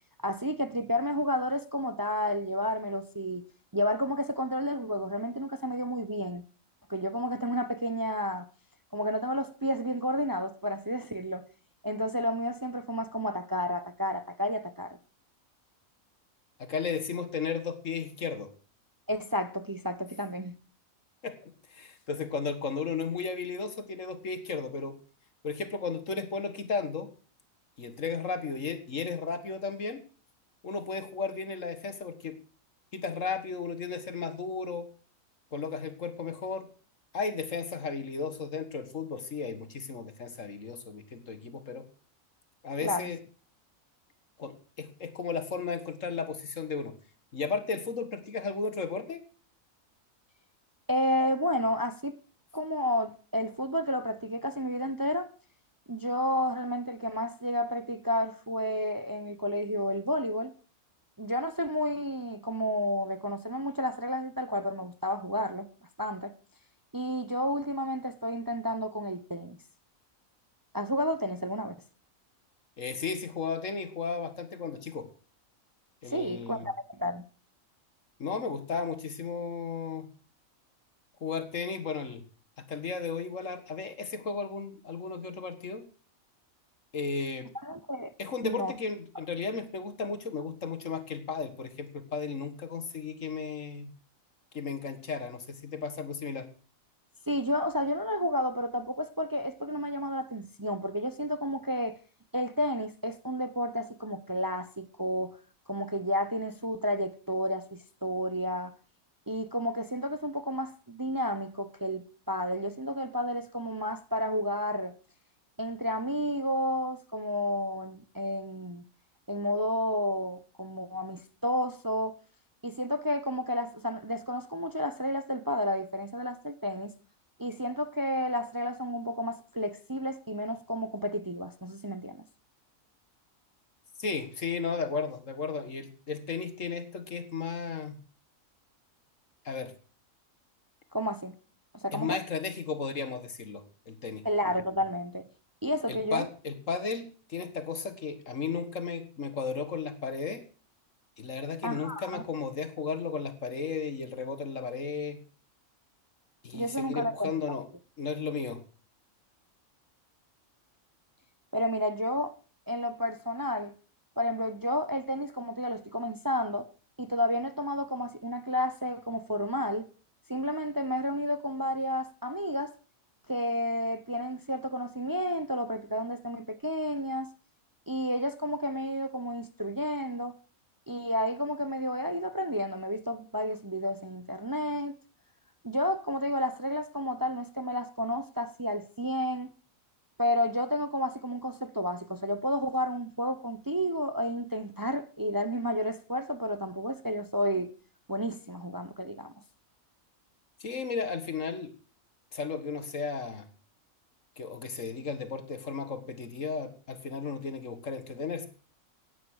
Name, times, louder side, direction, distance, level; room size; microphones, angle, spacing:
voice 1, 0.2-3.4 3.7-6.4 6.9-8.5 8.9-11.4 11.8-15.0 19.1-20.5 42.8-43.1 50.9-52.2 52.5-55.3 55.9-60.5 61.2-65.7 66.0-66.3 66.9-69.6 70.7-71.7 76.1-76.7 77.0-77.2 87.6-88.1 88.4-88.7 97.3-102.0 102.3-105.3 105.7-108.7 109.3-114.9 115.6-118.8 119.3-122.1 122.6-126.9 127.4-132.2 140.9-141.3 141.8-142.2 144.2-145.3 145.6-146.3 151.6-152.2 156.5-157.3 161.5-162.3 162.7-163.7 164.2-166.7 167.0-169.9 170.3-172.7 173.3-177.3 177.9-180.3 180.9-184.9 185.6-189.5 190.2-197.7 198.1-199.3, equal, 20° right, 0.6 m, -31 dB
voice 2, 16.6-18.5 21.2-25.0 25.4-27.1 27.8-30.0 30.6-32.4 32.9-34.9 35.5-36.7 37.1-41.9 42.6-43.2 44.4-46.9 47.3-49.2 72.8-75.1 76.0-76.7 78.2-80.1 81.2-82.2 82.7-85.8 86.9-87.5 88.2-93.9 94.5-96.5 134.0-138.0 139.5-139.7 141.9-144.2 145.9-150.4 151.2-155.2 156.4-157.6 158.0-158.6 200.6-201.7 202.3-203.5 204.4-208.5, left 5 dB, 65° left, 2.0 m, -34 dB
16.0 x 9.6 x 6.4 m
omnidirectional pair, 1.5 m